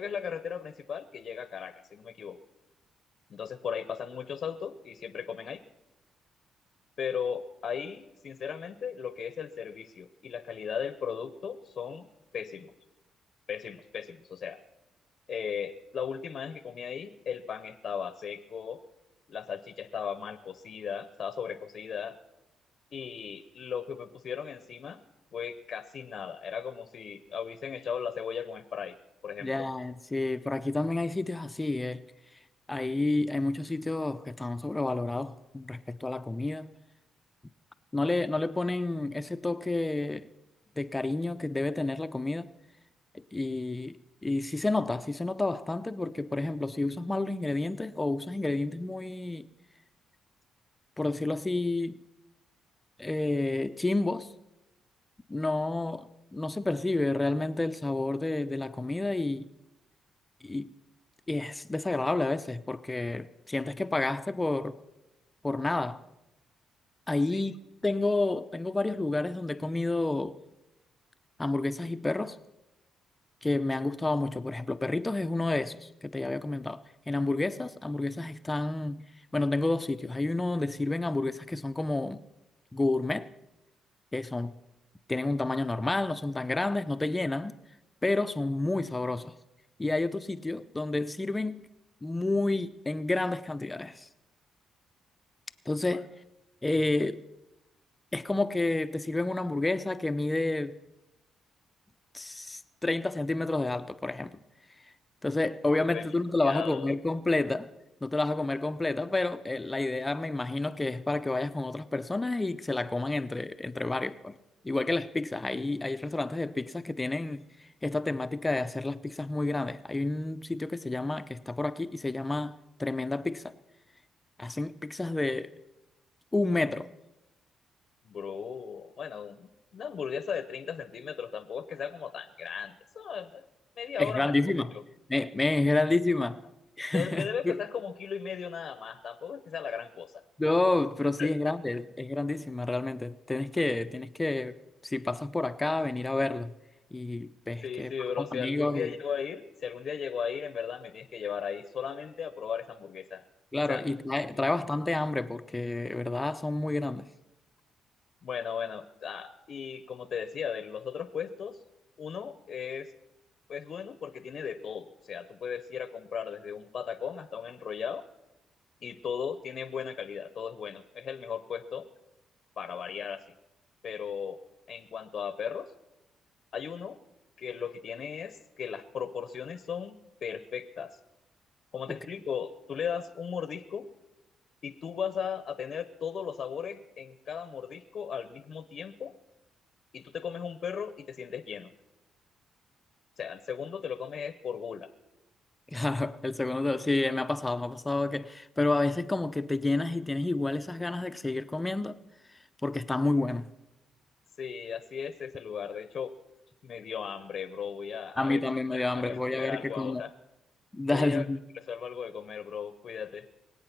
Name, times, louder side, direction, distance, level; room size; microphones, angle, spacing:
voice 1, 0.0-2.4 3.3-5.6 7.0-12.7 13.5-14.6 15.3-18.8 19.3-22.2 22.9-25.0 25.3-29.0 29.2-29.7 67.3-67.4 95.9-96.0 105.9-106.1 106.4-107.0 128.0-133.5 133.8-134.3 136.9-140.2 141.2-141.5 147.6-153.2 153.7-153.9 154.3-154.4 158.2-161.6 162.0-162.9 163.5-168.0 168.8-171.9 172.6-173.2 173.8-174.4 174.7-175.7 176.5-177.0 177.4-181.0 181.7-183.9 184.6-189.1 189.9-191.7 193.2-194.9 204.4-206.1 206.6-208.4 208.7-210.1 210.9-211.2 211.5-213.3, left 7 dB, 55° left, 0.7 m, -36 dB
voice 2, 29.4-32.0 32.7-36.7 37.9-40.3 40.8-42.5 43.1-49.5 51.0-52.0 53.0-54.3 55.3-59.5 60.4-60.7 61.3-64.8 65.4-66.0 67.1-67.6 67.8-70.4 71.4-72.4 73.4-79.1 79.3-82.2 82.7-83.3 84.1-84.5 85.1-87.5 88.0-89.3 89.8-91.7 92.0-94.1 95.7-96.1 96.6-97.2 98.1-100.8 102.1-104.4 105.2-107.7 108.0-114.3 114.6-123.5 124.4-125.5 126.3-126.9 134.0-134.7 135.1-136.4 136.8-137.6 140.4-144.5 144.8-146.5 146.9-147.9 148.2-148.9 153.5-157.1 195.7-202.0 202.6-203.5 208.2-210.0 210.7-211.4, left 2 dB, 20° left, 0.6 m, -30 dB
22.5 x 8.6 x 5.9 m
cardioid pair, 90°, 0 cm